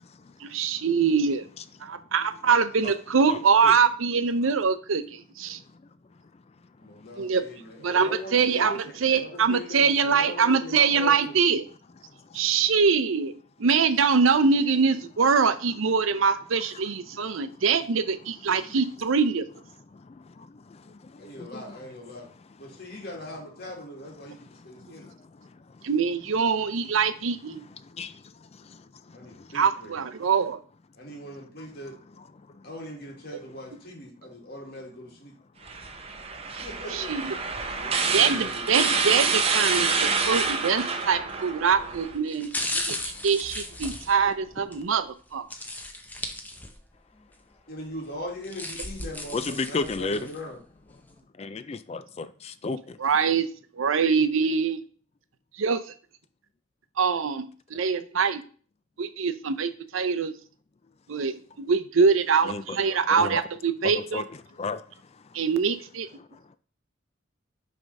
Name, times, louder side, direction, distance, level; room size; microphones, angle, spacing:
voice 1, 0.4-1.4 1.8-5.6 7.2-7.5 7.8-8.7 9.0-11.6 12.3-13.3 13.6-19.5 25.8-27.6 29.5-30.6 36.9-37.3 38.1-42.5 42.9-45.4 53.0-53.5 53.8-54.8 55.6-55.8 57.0-58.4 59.0-60.3 61.1-64.2 65.3-66.1, right 5 dB, 75° right, 0.6 m, -24 dB
voice 2, 6.8-11.4 21.2-22.3 22.5-25.1 29.1-30.0 31.0-32.0 32.6-35.3 36.6-37.1 37.8-38.8 47.7-50.6, left 1 dB, 50° left, 1.9 m, -40 dB
voice 3, 21.0-21.6 25.0-25.1 28.0-28.1 28.7-28.8 42.9-43.2 49.3-50.3 51.4-53.0 62.4-62.8 63.1-63.4 63.8-64.2 64.6-64.8, left 3 dB, 30° left, 0.4 m, -32 dB
sound 1, 35.7-42.2, right 5 dB, 30° right, 0.6 m, -27 dB
sound 2, 41.3-41.6 42.3-44.8 45.5-47.0 47.3-47.4 48.2-50.4 50.9-51.0, left 1 dB, 10° left, 0.7 m, -35 dB
6.0 x 3.5 x 5.3 m
head